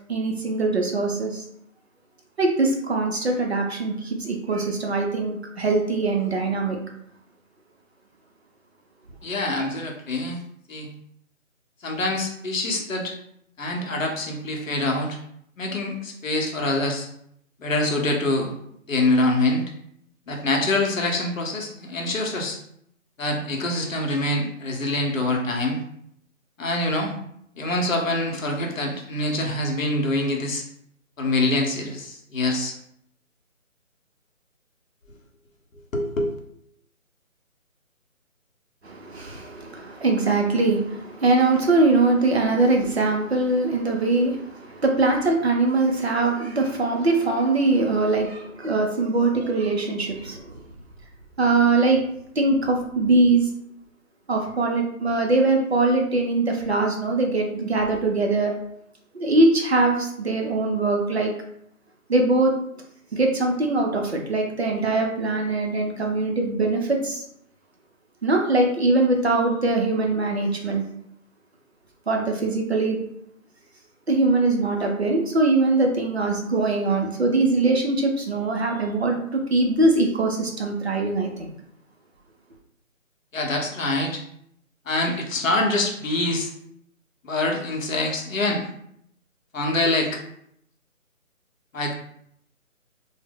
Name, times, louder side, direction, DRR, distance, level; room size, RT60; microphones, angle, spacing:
voice 1, 0.1-1.4 2.4-6.8 38.8-50.6 51.4-52.0 52.4-53.5 54.3-58.5 59.1-61.3 62.1-62.5 63.1-67.2 68.2-70.8 72.1-73.0 74.1-81.5, right 3 dB, 50° right, 1 dB, 0.5 m, -22 dB
voice 2, 9.2-10.4 10.7-10.9 11.8-13.1 13.6-15.2 15.6-17.1 17.6-18.5 18.9-19.6 20.3-22.6 23.2-25.8 26.6-27.1 27.6-30.6 31.2-32.8 35.9-36.4 76.9-77.0 83.3-84.2 84.9-86.5 87.2-88.7 89.5-90.2 91.7-91.9, left 2 dB, 70° left, 1 dB, 0.8 m, -25 dB
2.1 x 2.0 x 3.5 m, 0.71 s
figure-of-eight pair, 165°, 41 cm